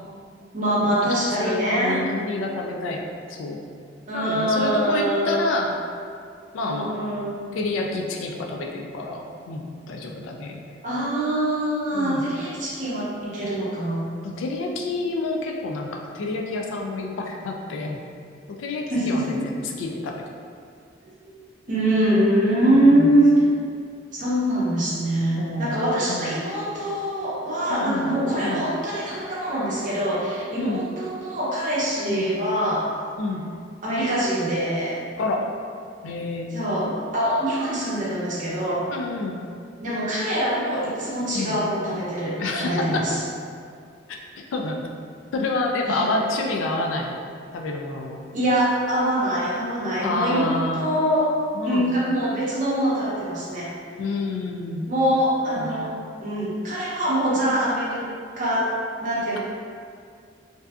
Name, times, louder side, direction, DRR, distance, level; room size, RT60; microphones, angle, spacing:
voice 1, 0.5-2.0 4.1-5.4 6.6-7.4 10.8-14.0 18.9-19.4 21.7-23.3 24.1-32.9 33.8-35.0 36.5-38.9 39.8-43.2 45.8-46.0 48.3-51.3 51.6-53.7 54.9-55.9 56.2-58.1 58.4-58.7 59.0-59.4, right 1 dB, 40° right, -8 dB, 0.7 m, -23 dB
voice 2, 1.4-3.6 4.1-5.8 6.5-7.0 7.5-10.6 11.9-12.3 14.2-18.0 18.5-20.2 22.7-23.2 25.4-26.8 27.7-28.1 28.4-28.6 30.6-30.8 32.0-32.3 33.2-33.5 35.2-35.5 36.0-36.5 38.9-39.4 41.3-41.6 42.3-43.0 44.1-44.2 44.5-44.8 45.3-47.2 47.5-48.3 50.0-50.9 51.5-52.0 54.0-54.9 55.4-56.0, left 2 dB, 80° left, 1 dB, 0.3 m, -28 dB
2.6 x 2.3 x 2.3 m, 2.3 s
head